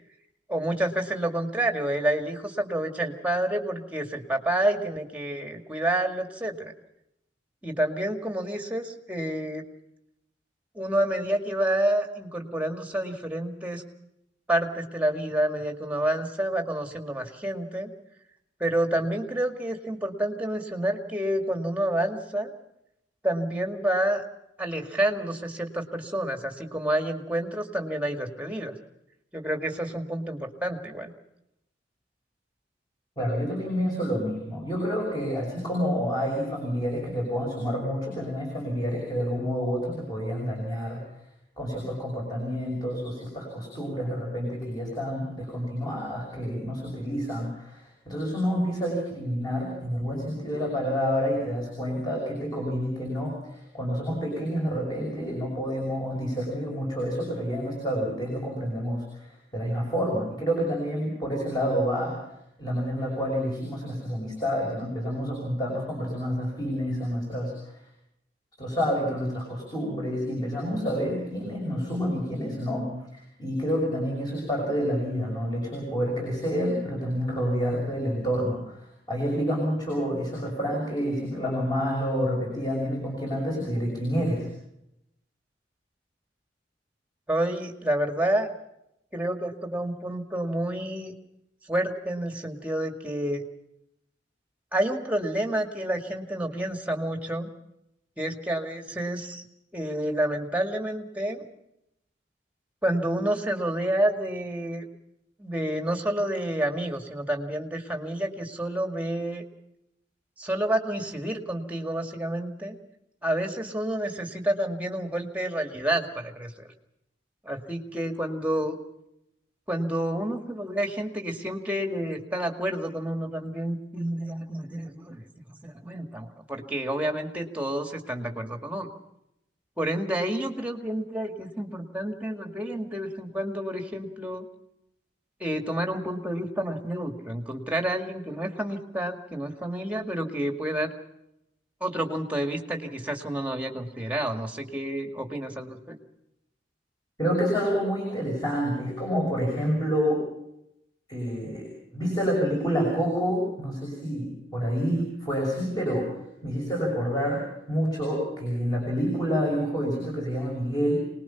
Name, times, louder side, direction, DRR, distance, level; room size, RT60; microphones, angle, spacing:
voice 1, 0.5-6.7 7.6-9.6 10.7-13.8 14.5-17.9 18.6-22.5 23.2-24.2 24.6-28.7 29.3-31.1 87.3-88.5 89.1-91.1 91.7-93.4 94.7-97.5 98.2-99.4 99.7-101.4 102.8-104.9 105.4-109.4 110.4-112.8 113.2-116.7 117.4-118.8 119.7-125.2 125.6-128.9 129.8-134.5 135.4-140.9 141.8-146.0, right 1 dB, 10° right, 4 dB, 2.1 m, -29 dB
voice 2, 33.2-41.0 41.6-62.2 62.6-67.8 68.6-78.8 79.1-84.5 147.2-150.2 151.1-151.7 151.9-156.1 156.4-161.0, equal, 25° left, -2 dB, 6.0 m, -28 dB
26.0 x 20.0 x 5.8 m, 0.83 s
head